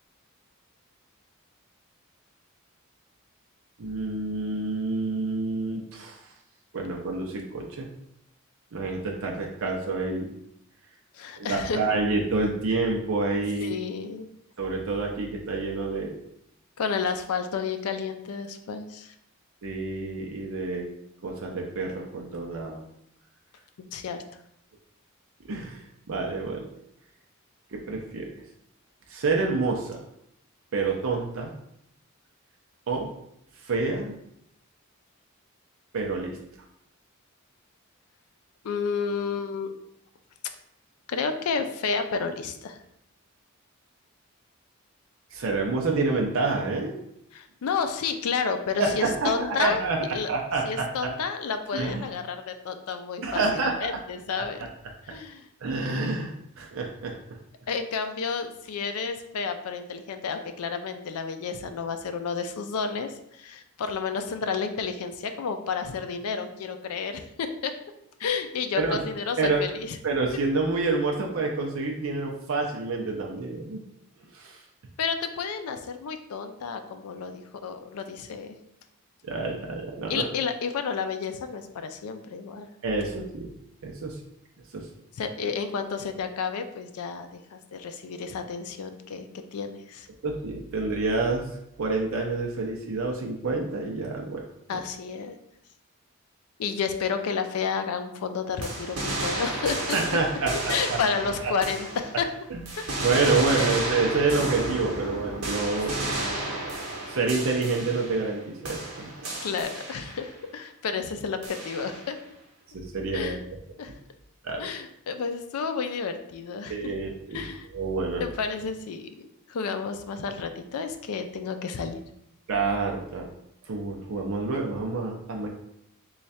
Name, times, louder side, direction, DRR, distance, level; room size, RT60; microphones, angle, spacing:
voice 1, 3.8-6.3 6.7-7.9 8.7-10.3 11.4-13.8 14.6-16.2 19.6-20.9 21.2-22.8 25.5-25.8 26.1-26.7 27.7-28.4 29.1-30.0 30.7-31.5 32.9-33.1 33.6-34.1 35.9-36.4 45.3-47.0 48.8-50.9 51.7-52.1 53.2-54.0 55.6-57.1 68.8-69.0 69.4-69.6 70.0-73.8 74.3-74.6 79.2-80.3 82.8-83.5 83.8-84.2 84.7-84.9 90.2-91.4 91.8-94.4 94.7-94.8 99.9-101.0 102.5-102.7 103.0-106.1 107.1-109.1 112.7-113.4 114.4-114.7 116.7-117.4 117.7-118.3 122.5-123.3 123.7-125.5, right 3 dB, 65° right, 0 dB, 0.5 m, -28 dB
voice 2, 11.1-11.9 13.6-14.3 16.8-19.1 23.8-24.2 38.6-39.7 41.1-42.8 47.3-49.8 50.1-50.3 50.6-54.7 55.1-55.5 57.7-67.7 68.2-70.0 75.0-78.6 80.1-82.7 85.2-90.1 94.7-95.4 96.6-100.0 100.7-102.3 103.5-103.7 106.0-106.6 109.4-112.2 113.1-113.4 113.8-113.9 114.6-116.9 117.3-117.7 118.2-122.0, left 5 dB, 85° left, 8 dB, 0.4 m, -31 dB
sound 1, 98.6-102.3 102.7-108.4 108.6-110.3 111.4-112.2, right 2 dB, 80° right, 0.9 m, -32 dB
3.2 x 2.3 x 4.0 m, 0.77 s
head